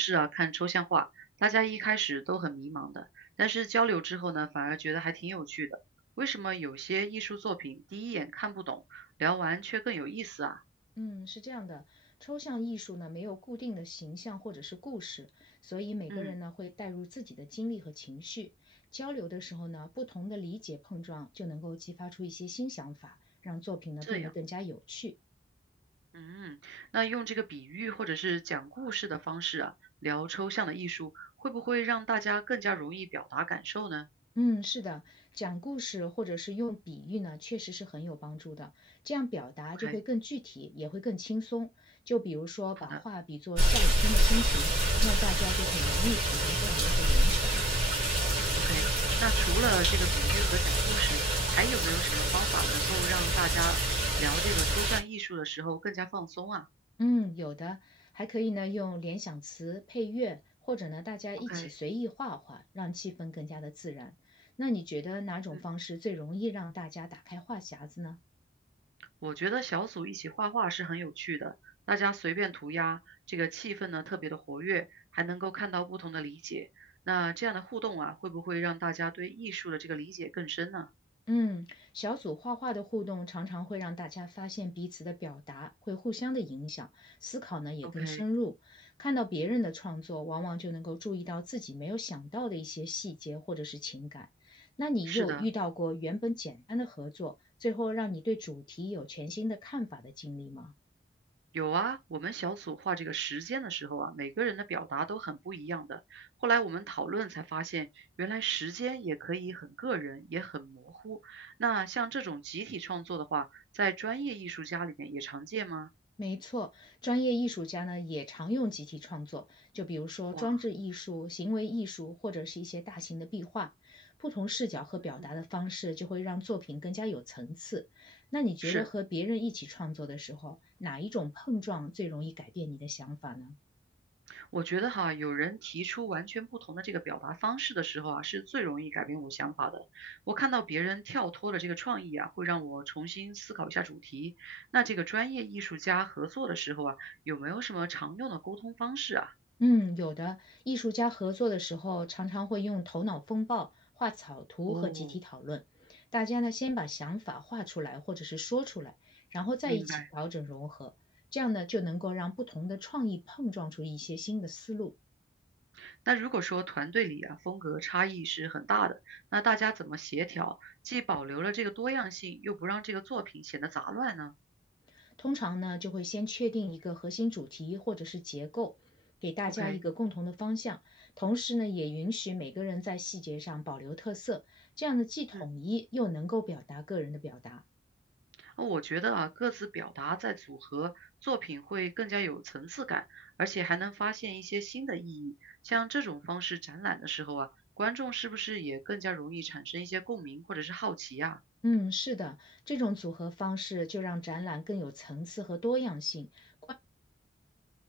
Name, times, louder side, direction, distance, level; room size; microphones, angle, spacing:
voice 1, 0.0-5.8 6.2-10.6 16.1-16.4 24.1-24.3 26.1-29.7 30.0-34.1 39.8-40.0 42.9-43.0 48.6-53.8 54.2-56.7 61.5-61.7 65.5-65.6 69.2-71.5 71.9-80.9 87.8-88.2 95.1-95.4 101.5-115.9 120.3-120.5 128.6-128.9 134.3-149.3 154.7-155.1 159.7-160.1 165.7-174.3 179.6-179.8 185.3-185.4 188.4-197.5 197.8-201.4, right 5 dB, 80° right, 0.4 m, -34 dB
voice 2, 11.0-11.8 12.2-23.2 23.4-25.1 34.4-44.7 45.0-47.5 57.0-60.4 60.6-64.1 64.4-68.2 81.3-97.3 97.6-100.7 116.2-133.5 149.6-153.7 154.0-160.9 161.3-164.9 175.0-178.7 179.2-187.6 201.6-206.7, left 1 dB, 25° left, 0.4 m, -35 dB
sound 1, 43.6-55.0, right 1 dB, 35° right, 0.9 m, -27 dB
2.3 x 2.0 x 3.0 m
head